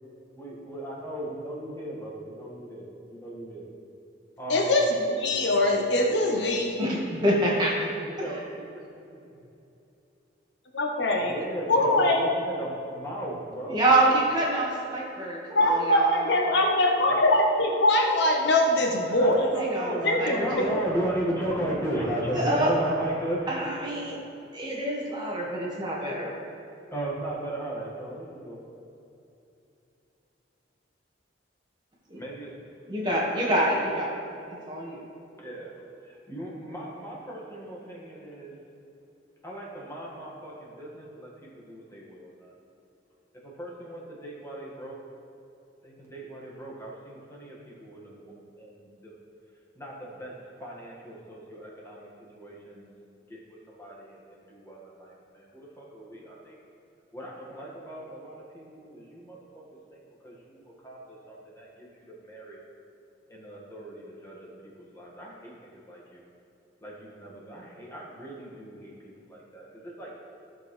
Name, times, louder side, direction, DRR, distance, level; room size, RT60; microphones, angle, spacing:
voice 1, 0.3-3.7 4.4-4.7 8.0-8.7 11.1-14.1 17.1-17.2 19.2-23.5 26.9-28.6 32.2-32.7 33.1-33.7 35.4-35.7 36.0-38.5 39.4-42.5 43.4-45.0 45.8-49.2 49.7-50.3 50.6-52.1 52.3-52.9 53.3-53.4 53.7-56.6 57.1-62.6 63.3-66.2 66.8-70.1, right 1 dB, 15° left, -4 dB, 1.6 m, -36 dB
voice 2, 4.5-4.9 5.2-6.8 10.7-11.3 11.7-12.2 15.5-19.4 20.0-20.6, left 1 dB, 65° left, 1 dB, 0.9 m, -22 dB
voice 3, 6.8-7.9 13.7-16.4 19.5-20.3 22.3-22.7 23.5-24.2 24.5-26.4 32.1-32.2 32.9-34.1 34.6-35.0, right 1 dB, 20° right, -4 dB, 1.5 m, -26 dB
14.0 x 6.6 x 3.2 m, 2.7 s
head